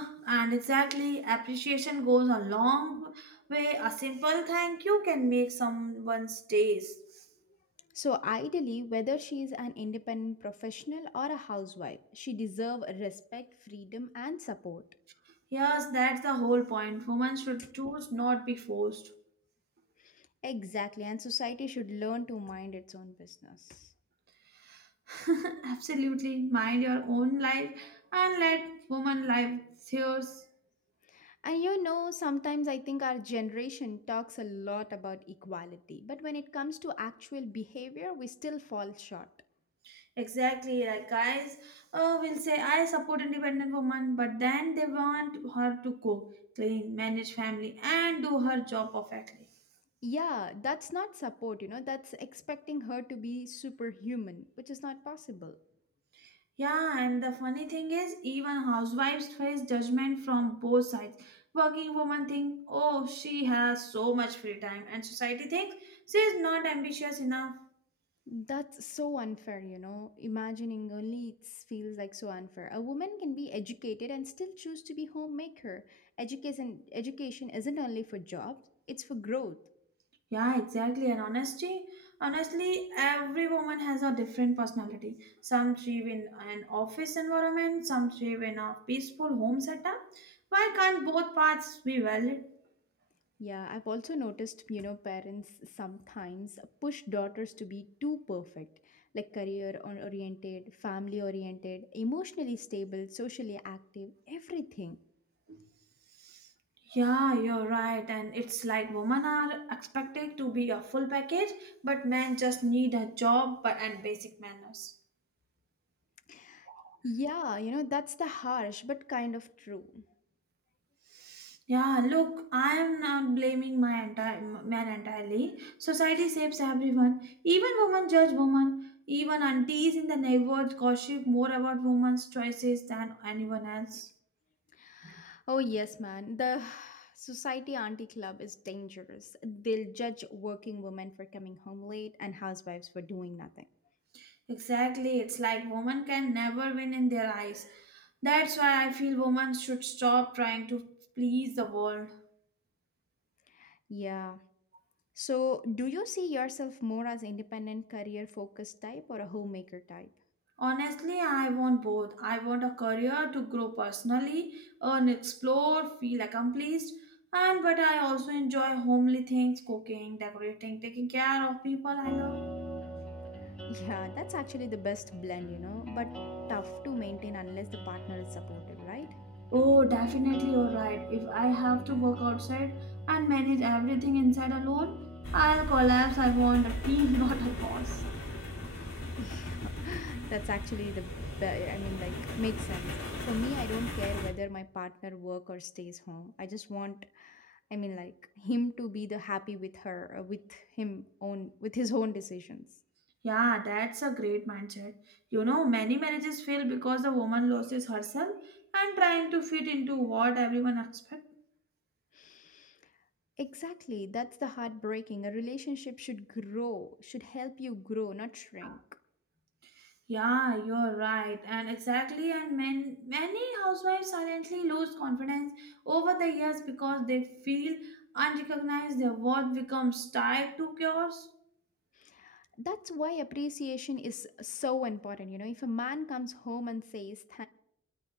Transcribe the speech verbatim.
And exactly, appreciation goes a long way. A simple thank you can make someone's days. So, ideally, whether she is an independent professional or a housewife, she deserves respect, freedom, and support. Yes, that's the whole point. Women should choose, not be forced. Exactly, and society should learn to mind its own business. Absolutely. Mind your own life and let woman live theirs. And you know, sometimes I think our generation talks a lot about equality, but when it comes to actual behavior, we still fall short. Exactly. Like guys uh, will say, I support independent woman, but then they want her to cook, clean, manage family, and do her job perfectly. Yeah, that's not support, you know, that's expecting her to be superhuman, which is not possible. Yeah, and the funny thing is, even housewives face judgment from both sides. Working women think, oh, she has so much free time, and society thinks she is not ambitious enough. That's so unfair, you know. Imagining only it feels like so unfair. A woman can be educated and still choose to be homemaker. Education education isn't only for jobs, it's for growth. Yeah, exactly. And honesty, honestly, every woman has a different personality. Some thrive in an office environment, some thrive in a peaceful home setup. Why can't both paths be valid? Yeah, I've also noticed, you know, parents sometimes push daughters to be too perfect, like career oriented, family oriented, emotionally stable, socially active, everything. Yeah, you're right. And it's like women are expected to be a full package, but men just need a job but and basic manners. Yeah, you know, that's the harsh but kind of true. Yeah, look, I am not blaming my entire man entirely. Society saves everyone. Even women judge women. Even aunties in the neighborhood gossip more about women's choices than anyone else. Oh, yes, man. The Society Auntie Club is dangerous. They'll judge working women for coming home late and housewives for doing nothing. Exactly, it's like women can never win in their eyes. That's why I feel women should stop trying to please the world. Yeah. So, do you see yourself more as independent, career focused type or a homemaker type? Honestly, I want both. I want a career to grow personally, earn, explore, feel accomplished, and but I also enjoy homely things, cooking, decorating, taking care of people I love. Yeah, that's actually the best blend, you know, but tough to maintain unless the partner is supportive, right? Oh, definitely you're right. If I have to work outside and manage everything inside alone, I'll collapse. I want a team, not a boss. That's actually the be- I mean like makes sense. For me, I don't care whether my partner work or stays home. I just want I mean like him to be the happy with her uh, with him own with his own decisions. Yeah, that's a great mindset. You know, many marriages fail because the woman loses herself and trying to fit into what everyone expects. Exactly. That's the heartbreaking. A relationship should grow, should help you grow, not shrink. Yeah, you're right. And exactly, and men, many housewives silently lose confidence over the years because they feel unrecognized. Their worth becomes tied to chaos. That's why appreciation is so important. You know, if a man comes home and says,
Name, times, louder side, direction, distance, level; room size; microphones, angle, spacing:
voice 1, 0.0-6.9 15.5-19.0 24.7-24.8 25.1-29.6 29.9-30.4 39.9-46.3 46.6-49.2 56.6-65.8 66.1-67.6 80.3-81.9 82.2-85.2 85.4-92.4 106.9-114.9 116.7-116.8 121.2-134.1 135.0-135.1 144.1-147.8 148.2-150.9 151.2-152.1 160.6-166.9 167.3-172.4 179.5-182.8 183.1-184.9 185.3-187.9 203.2-204.9 205.3-208.4 208.7-211.2 218.6-218.7 220.1-231.3, right 2 dB, 45° right, 1.0 m, -30 dB
voice 2, 7.9-14.8 20.4-23.9 31.1-39.3 50.0-55.6 68.3-71.3 71.7-78.6 78.9-79.6 93.4-105.0 116.3-116.7 117.0-120.0 134.8-143.6 153.6-154.4 155.2-160.1 173.4-176.1 176.5-179.2 189.2-191.1 191.4-192.9 193.2-202.6 212.1-212.7 213.4-218.8 232.0-237.5, left 4 dB, 35° left, 0.4 m, -37 dB
sound 1, 172.0-185.7, equal, 5° left, 3.1 m, -42 dB
sound 2, 185.2-194.3, left 1 dB, 75° left, 3.0 m, -37 dB
28.5 x 12.5 x 2.5 m
head